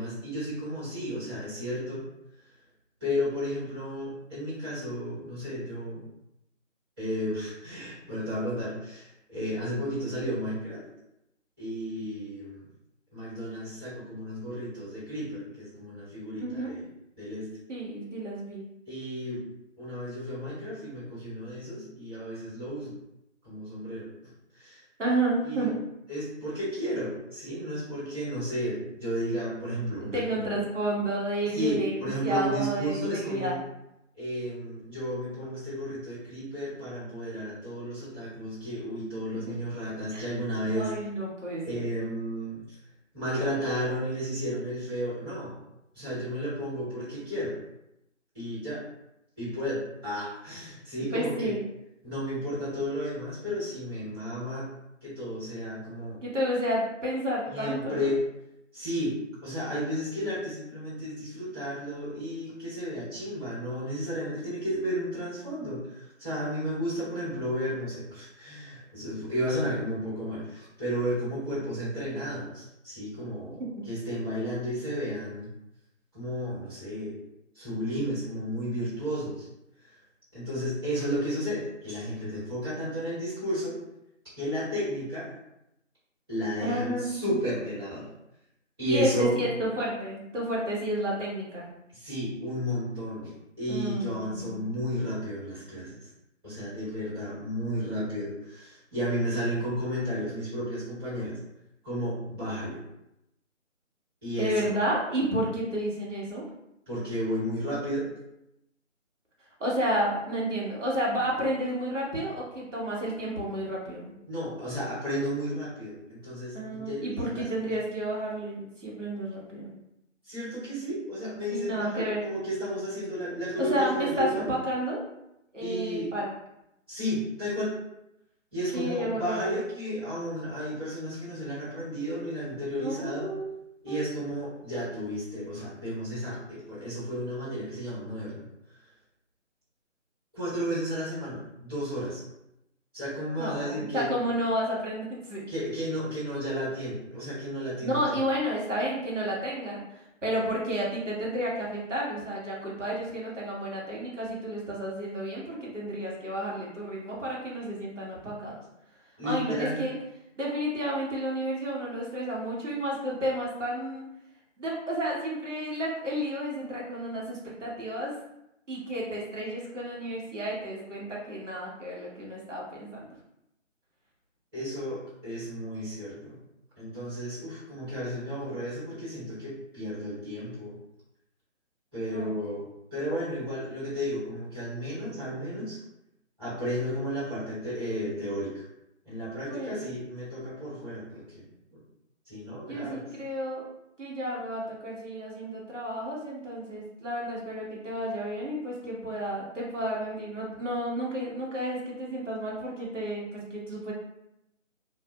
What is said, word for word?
Y yo soy como, sí, o sea, es cierto, pero por ejemplo, en mi caso, no sé, yo, eh, bueno, te voy a contar, eh, hace poquito salió Minecraft y McDonald's sacó como unos gorritos de Creeper, que es como una figurita Ujú. de, del este. Sí, sí las vi. Y una vez yo fui a Minecraft y me cogí uno de esos y a veces lo uso como sombrero. Ajá. Y es porque quiero, ¿sí? No es porque, no sé, yo diga, por ejemplo, una, Tengo un un- trasfondo de sí, por ejemplo, un violencia o de discurso es como, integridad. em, yo me pongo este gorrito de Creeper para empoderar a todos los otakus que, uy, todos los niños ratas que alguna vez Ay, no puede ser. em, maltrataron y les hicieron el feo. No, o sea, yo me lo pongo porque quiero y ya, y puedo. Ah, sí, Pues como que sí, no me importa todo lo demás, pero sí me mama que todo sea como que todo sea pensar tanto, ¿no? siempre. Sí, o sea, hay veces que el arte simplemente es disfrutarlo y que se vea chimba, no necesariamente tiene que ver un trasfondo. O sea, a mí me gusta, por ejemplo, ver, no sé, eso es- iba a sonar como un poco mal, pero ver como cuerpos entrenados, ¿sí? Como que estén bailando y se vean como, no sé, sublimes, como muy virtuosos. Entonces, eso es lo que sucede, que la gente se enfoca tanto en el discurso que la técnica la dejan Ah, súper de lado. Y y ese sí eso, es tu fuerte. Tu fuerte sí es la técnica. sí, un montón. Y yo avanzo Mm, muy rápido en las clases. O sea, de verdad, muy rápido. Y a mí me salen con comentarios mis propias compañeras, como, bájale. Y ¿de eso, verdad? ¿Y por qué te dicen eso? porque voy muy rápido. O sea, no entiendo. O sea, ¿va- ¿aprendes muy rápido o que tomas el tiempo muy rápido? No, o sea, aprendo muy rápido. Entonces, Ah, ¿y por qué intentas, tendrías que bajarle si aprendes rápido? ¿cierto que sí? O sea, me Sin dicen, nada que bájale, ver. como que estamos haciendo la, la O sea, me coreografía estás igual. opacando. Eh, Y para. sí, tal cual. Y es Sí, como, bájale raro. que aún hay personas que no se la han aprendido ni la han interiorizado. No. Y es como, ya tuviste, o sea, vemos esa, eh, fue- eso fue una materia que se llama moderno. Cuatro veces a la semana, dos horas. O sea, ¿cómo me vas a No, decir o sea, que, ¿cómo no vas a aprender? Sí. que, que no, que no ya la tiene? O sea, que no la tiene No, y que... bueno, está bien que no la tengan, pero porque a ti te tendría que afectar, o sea, ya culpa de ellos que no tengan buena técnica, si tú lo estás haciendo bien, porque tendrías que bajarle tu ritmo para que no se sientan apacados. Ay, no, es Literal. que definitivamente en la universidad uno lo estresa mucho y más con temas tan, de- o sea, siempre la- el lío es entrar con unas expectativas y que te estrelles con la universidad y te des cuenta que nada que ver lo que uno estaba pensando. Eso es muy cierto. Entonces, uff, como que a veces me aburro de eso porque siento que pierdo el tiempo. No. Pero, pero bueno, igual lo que te digo, como que al menos, al menos aprendo como en la parte te- eh, teórica. En la práctica Bueno. sí me toca por fuera, porque si no, Yo sí graves. creo que ya me va a tocar seguir haciendo trabajos, entonces la verdad espero que te vaya bien y pues que pueda, te pueda rendir. No, no, nunca, nunca dejes que te sientas mal porque te, pues que tú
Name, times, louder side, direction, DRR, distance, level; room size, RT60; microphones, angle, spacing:
voice 1, 0.0-2.0 3.0-6.0 7.0-10.8 11.6-12.6 13.1-16.8 17.2-17.5 18.9-19.5 19.8-22.9 23.4-24.1 24.5-24.8 25.4-25.7 26.1-30.4 31.5-33.6 34.2-40.9 41.6-42.6 43.1-45.5 45.9-47.5 48.3-48.8 49.4-51.5 52.0-54.7 55.0-56.2 57.5-58.2 58.7-59.1 59.4-75.5 76.1-77.1 77.5-79.5 79.8-79.9 80.3-83.7 84.4-85.3 86.3-88.1 88.8-89.3 91.9-96.1 96.4-101.4 101.8-102.8 104.2-104.8 106.9-108.1 114.3-117.5 120.2-124.5 125.6-126.1 126.9-127.7 128.5-133.3 133.8-138.5 140.3-142.2 142.9-144.0 145.5-148.2 159.2-159.8 174.5-176.4 176.8-180.7 181.9-182.7 182.9-185.8 186.4-188.5 189.0-191.4 191.7-191.8 192.3-193.0, equal, 20° right, -13 dB, 1.3 m, -33 dB
voice 2, 16.4-16.7 17.7-18.7 25.0-25.7 30.0-33.5 40.1-40.3 40.8-41.7 51.1-51.6 56.2-58.1 86.6-87.3 88.9-91.7 93.7-94.8 104.4-106.4 109.6-114.1 116.5-119.7 121.5-122.2 123.6-125.0 125.5-126.3 128.7-129.5 132.8-133.6 133.9-134.0 143.4-145.5 147.8-158.6 159.2-159.9 160.4-164.0 164.6-168.1 168.7-173.2 182.1-182.3 189.4-189.9 192.7-193.6 194.0-203.9, right 1 dB, 70° right, -4 dB, 1.1 m, -31 dB
2.7 x 2.4 x 2.2 m, 0.84 s
figure-of-eight pair, 165°, 39 cm